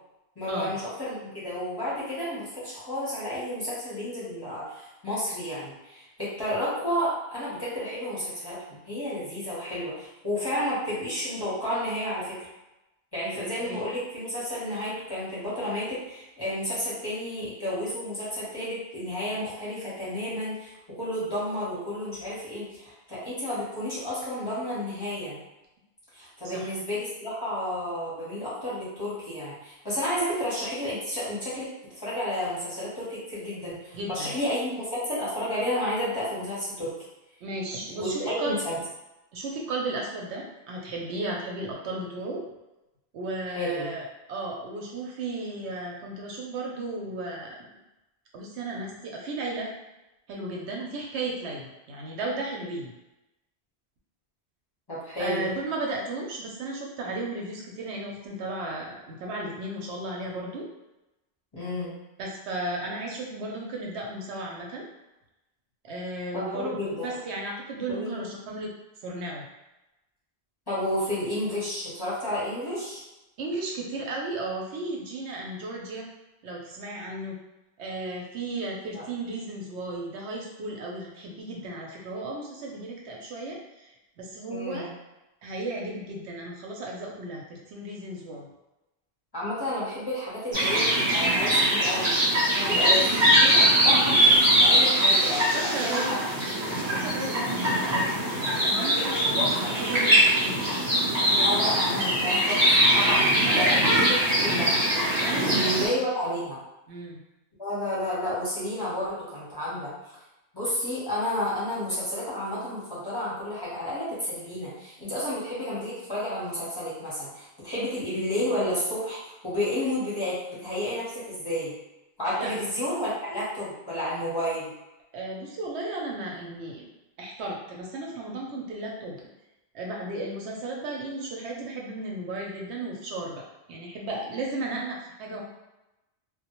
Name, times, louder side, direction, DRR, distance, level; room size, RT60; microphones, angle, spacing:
voice 1, 0.4-12.4 13.1-25.4 26.1-31.7 32.0-36.9 38.0-38.8 43.5-43.9 54.9-55.5 61.5-61.9 66.3-67.2 67.9-68.3 70.7-73.0 78.9-79.0 84.5-84.9 89.3-94.3 94.6-96.2 99.3-99.8 101.3-103.8 104.1-104.8 105.5-106.6 107.6-109.9 110.5-121.7 122.2-124.7, left 1 dB, 25° left, -10 dB, 0.8 m, -31 dB
voice 2, 33.9-34.3 37.4-38.6 39.3-42.5 43.1-47.6 48.3-49.7 50.3-52.9 55.2-60.6 62.2-64.8 65.8-68.7 69.0-69.5 73.4-76.1 76.4-77.4 77.8-83.9 84.2-84.9 85.4-88.5 92.5-92.9 95.5-96.2 96.9-98.2 98.5-99.5 99.8-100.6 105.2-105.8 106.9-107.2 122.3-122.7 125.1-126.9 127.2-129.2 129.7-133.4 133.7-135.4, right 2 dB, 85° right, -1 dB, 0.9 m, -34 dB
sound 1, 90.5-105.9, right 1 dB, 30° right, 0.5 m, -22 dB
2.1 x 2.1 x 2.9 m, 0.97 s
omnidirectional pair, 1.1 m